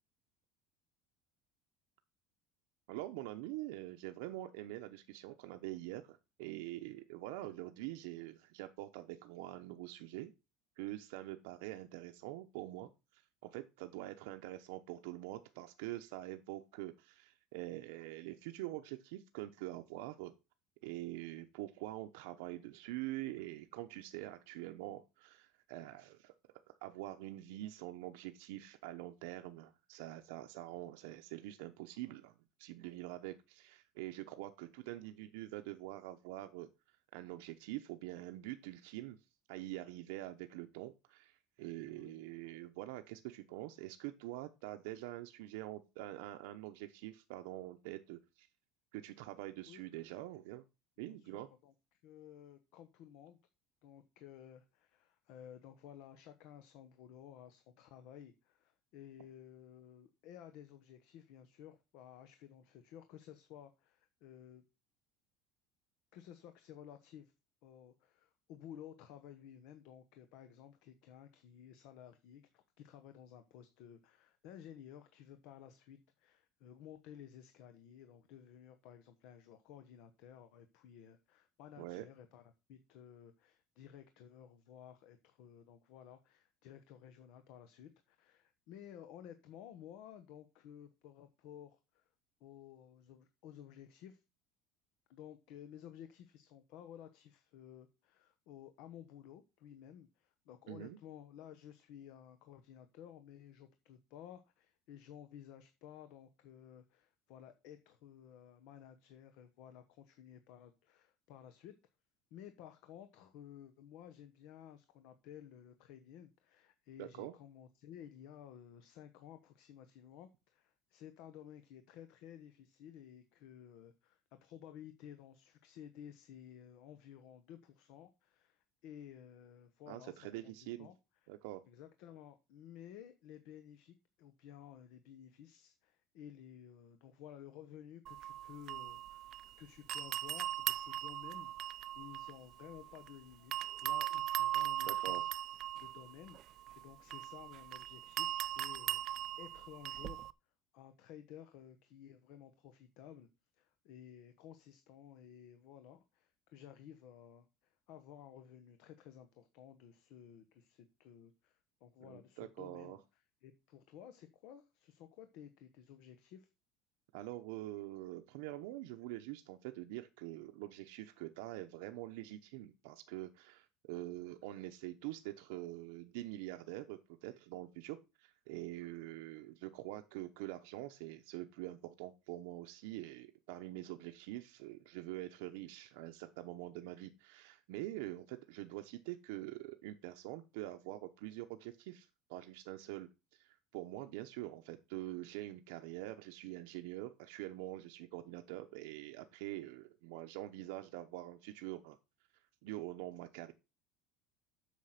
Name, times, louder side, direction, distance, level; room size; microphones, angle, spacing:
voice 1, 2.9-10.3 10.8-20.3 20.8-26.3 26.7-36.7 37.1-39.2 39.5-48.5 48.9-50.6 51.0-51.5 81.8-82.0 100.7-101.0 117.0-117.3 129.9-130.9 131.3-131.6 144.9-145.2 162.0-163.0 167.1-202.0 202.6-203.5, right 16 dB, 85° right, 0.8 m, -45 dB
voice 2, 41.9-42.3 49.7-49.8 51.0-51.7 52.0-53.4 53.8-64.6 66.1-67.3 67.6-82.4 82.7-92.1 92.4-94.2 95.1-111.7 112.3-130.5 130.8-130.9 131.7-139.3 139.6-145.3 145.8-150.3 150.7-153.3 153.5-163.0 163.4-166.5, left 10 dB, 60° left, 1.1 m, -55 dB
sound 1, 138.1-139.6 139.9-143.1 143.5-150.3, right 13 dB, 40° right, 0.4 m, -39 dB
8.3 x 6.4 x 5.8 m
cardioid pair, 165°, 0 cm